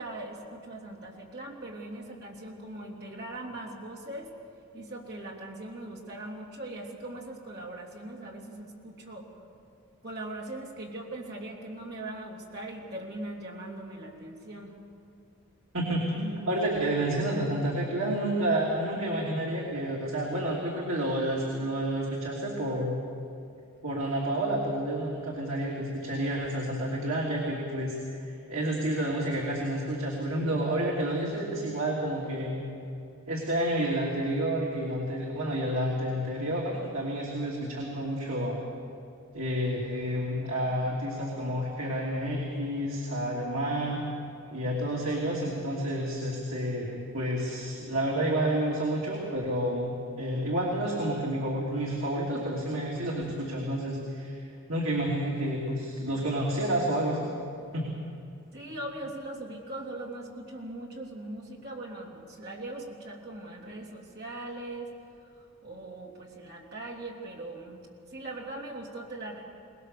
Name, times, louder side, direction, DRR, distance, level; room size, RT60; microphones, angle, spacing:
voice 1, 0.0-4.3 4.7-9.3 10.0-14.7 58.5-64.9 65.4-69.4, right 2 dB, 45° right, -2 dB, 3.1 m, -40 dB
voice 2, 15.7-23.0 23.8-28.0 28.2-32.7 33.3-38.6 39.3-44.0 44.5-54.3 54.7-57.3 57.7-57.9, right 1 dB, 70° right, -3 dB, 2.9 m, -30 dB
23.5 x 20.0 x 6.8 m, 2.4 s
head